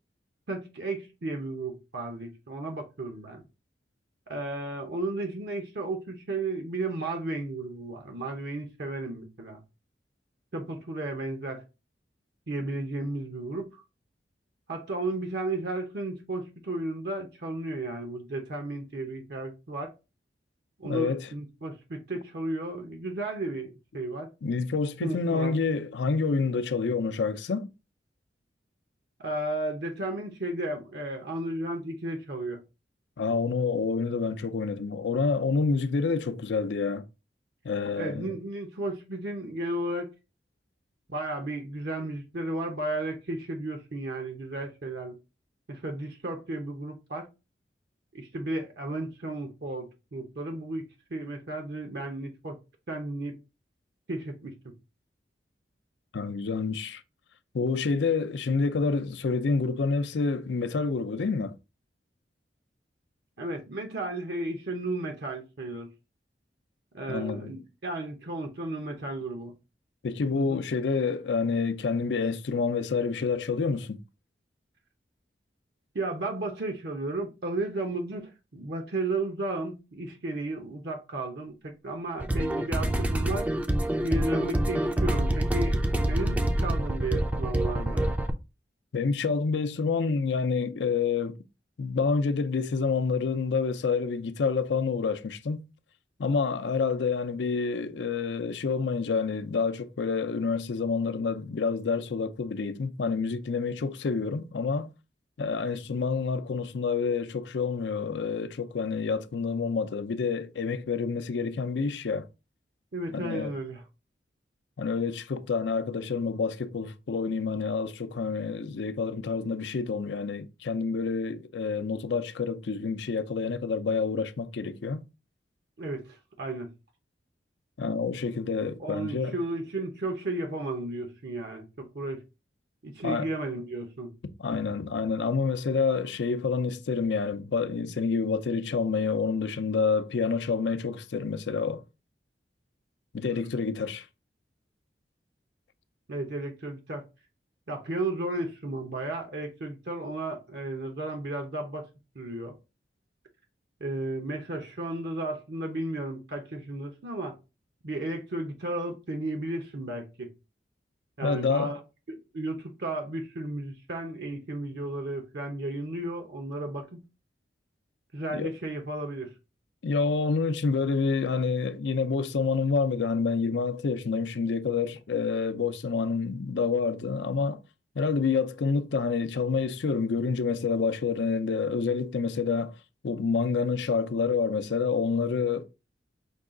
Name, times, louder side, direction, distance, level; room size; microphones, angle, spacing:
voice 1, 0.5-3.4 4.3-9.6 10.5-11.6 12.5-13.8 14.7-19.9 20.8-24.3 25.0-25.5 29.2-32.6 38.0-40.1 41.1-45.2 45.7-47.3 48.1-50.8 51.1-52.6 52.9-53.4 54.1-54.7 63.4-65.9 66.9-69.5 70.4-70.6 75.9-83.5 84.0-85.8 86.1-88.1 112.9-113.8 125.8-126.7 128.8-132.2 132.8-134.1 146.1-147.1 147.7-151.9 152.1-152.5 153.8-157.4 157.8-160.3 161.2-161.8 162.1-167.0 168.1-169.3, right 2 dB, 65° right, 0.7 m, -34 dB
voice 2, 20.8-21.3 24.4-27.7 33.2-37.0 37.6-38.3 56.1-57.0 57.5-61.5 67.1-67.5 70.0-74.0 88.9-91.4 91.8-95.7 96.2-104.9 105.4-112.3 113.1-113.5 114.8-125.0 127.8-129.4 133.0-133.3 134.4-141.8 143.1-144.1 161.2-161.8 168.3-168.5 169.8-177.6 178.0-182.8 183.0-185.7, left 5 dB, 75° left, 0.5 m, -28 dB
sound 1, 82.2-88.3, right 1 dB, 10° right, 0.4 m, -26 dB
5.4 x 2.3 x 3.6 m
head